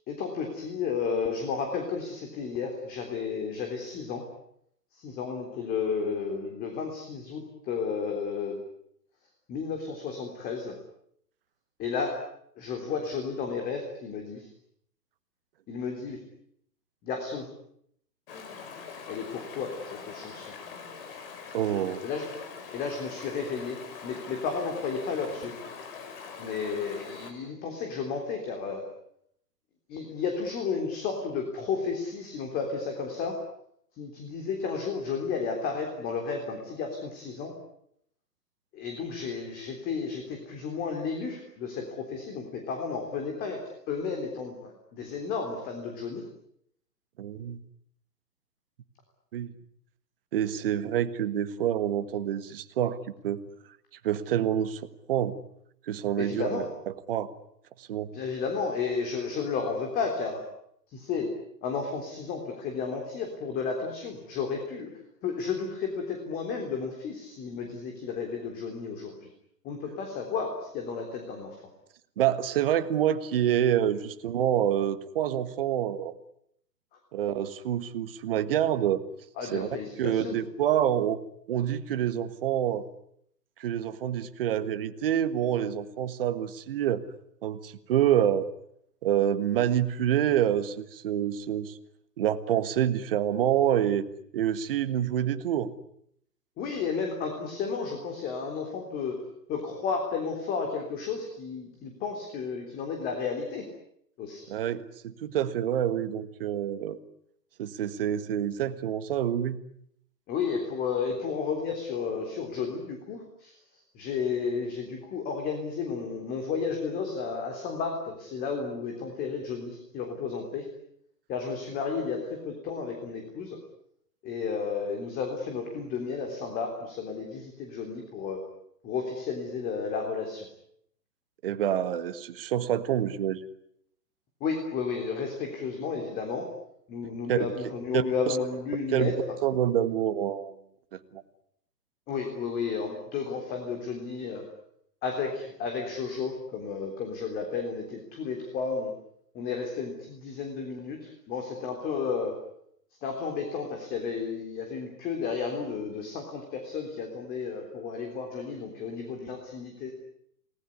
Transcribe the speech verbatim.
Étant petit, heu, je m'en rappelle comme si c'était hier. J'avais j'avais six ans. six ans, on était le le vingt-six août, heu, mille neuf cent soixante-treize et là, je vois Johnny dans mes rêves qui me dit il me dit: «Garçon, elle est pour toi, cette chanson». Oh. Et là, je, et là, je me suis réveillé. Mes, mes parents n'en croyaient pas leurs yeux, mais ils pensaient que je mentais, car euh, il, il y a toujours une sorte de prophétie, si l'on peut appeler ça comme ça, qui, qui disait qu'un jour Johnny allait apparaître dans le rêve d'un petit garçon de six ans. Et donc j'ai- j'étais, j'étais plus ou moins l'élu de cette prophétie. Donc mes parents n'en revenaient pas, eux-mêmes étant des énormes fans de Johnny. Mmh, oui. Et c'est vrai que des fois, on entend des histoires qui peuvent, qui peuvent tellement nous surprendre que ça en est dur Évidemment, à, à croire, forcément. bien évidemment, et je, je ne leur en veux pas, car qui sait, un enfant de six ans peut très bien mentir pour de l'attention. J'aurais pu, peu- je douterais peut-être moi-même de mon fils s'il me disait qu'il rêvait de Johnny aujourd'hui. On ne peut pas savoir ce qu'il y a dans la tête d'un enfant. Bah, c'est vrai que moi qui ai euh, justement euh, trois enfants euh, sous, sous, sous ma garde, Ah c'est bien, vrai que félicitations. des fois, on, on dit que les enfants, que les enfants disent que la vérité. Bon, les enfants savent aussi euh, un petit peu euh, euh, manipuler euh, ce, ce- ce- ce- leurs pensées différemment et, et aussi nous jouer des tours. Oui, et même inconsciemment, je pense qu'un enfant peut, peut croire tellement fort à quelque chose qu'il qu'il pense que, qu'il en est de la réalité aussi. Ah oui, c'est tout à fait vrai, oui. Donc, euh, c'est c'est- c'est- c'est exactement ça, oui, oui. Oui, et pour, euh, et pour en revenir sur, euh, sur Johnny, du coup, j'ai, j'ai du coup organisé mon, mon voyage de noces à, à Saint-Barth. C'est là où est enterré Johnny, qu'il repose en paix. Car je me suis marié il y a très peu de temps avec mon épouse et, euh, et nous avons fait notre lune de miel à Saint-Barth. Nous sommes allés visiter Johnny pour, euh, pour officialiser la, la relation. Et bah, sur sur sa tombe, j'imagine. Oui, oui, oui, respectueusement, évidemment. Nous, nous lui Quel, quel, avons, nous quel lui beau, avons lu une quel beau lettre. symbole d'amour, hein, honnêtement. Oui, oui, oui, en- deux grands fans de Johnny, euh, avec, avec Jojo, comme, euh, comme je l'appelle. On était tous les trois, on, on est resté une petite dizaine de minutes. Bon, c'était un peu, euh, c'était un peu embêtant parce qu'il y avait, il y avait une queue derrière nous de, de cinquante personnes qui attendaient, euh, pour aller voir Johnny. Donc, euh, au niveau de l'intimité,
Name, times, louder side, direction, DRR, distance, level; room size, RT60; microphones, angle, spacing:
voice 1, 0.1-4.2 4.9-8.6 9.5-10.8 11.8-12.2 12.6-14.5 15.7-16.2 17.0-17.5 19.1-20.5 22.0-22.2 22.7-25.5 26.4-28.8 29.9-33.4 34.0-37.5 38.7-43.6 43.9-46.2 56.2-56.7 58.1-60.4 60.9-61.3 61.6-64.9 65.2-69.3 69.6-71.6 79.4-80.4 96.6-99.2 99.5-103.6 104.2-104.5 110.3-113.5 113.9-120.7 121.3-123.6 124.2-128.4 128.8-130.5 134.4-136.5 136.9-139.4 142.1-144.4 145.0-148.9 149.3-152.3 153.0-159.9, left 5 dB, 20° left, 3 dB, 3.5 m, -32 dB
Stream, 18.3-27.3, left 6 dB, 35° left, 4.4 m, -43 dB
voice 2, 21.5-22.0 47.2-47.6 49.3-49.5 50.3-53.4 54.0-54.8 55.1-55.4 55.9-56.6 57.1-57.3 57.8-58.1 72.2-76.1 77.1-79.0 79.5-79.7 80.0-81.2 81.5-82.9 83.6-87.1 87.4-88.5 89.0-91.8 92.2-94.1 94.3-95.7 104.5-107.0 107.6-109.6 131.4-133.5 137.3-137.4 137.9-138.4 138.9-139.1 139.4-140.6 140.9-141.2, right 10 dB, 35° right, 12 dB, 1.7 m, -27 dB
29.5 x 19.5 x 9.7 m, 0.73 s
figure-of-eight pair, 130°, 49 cm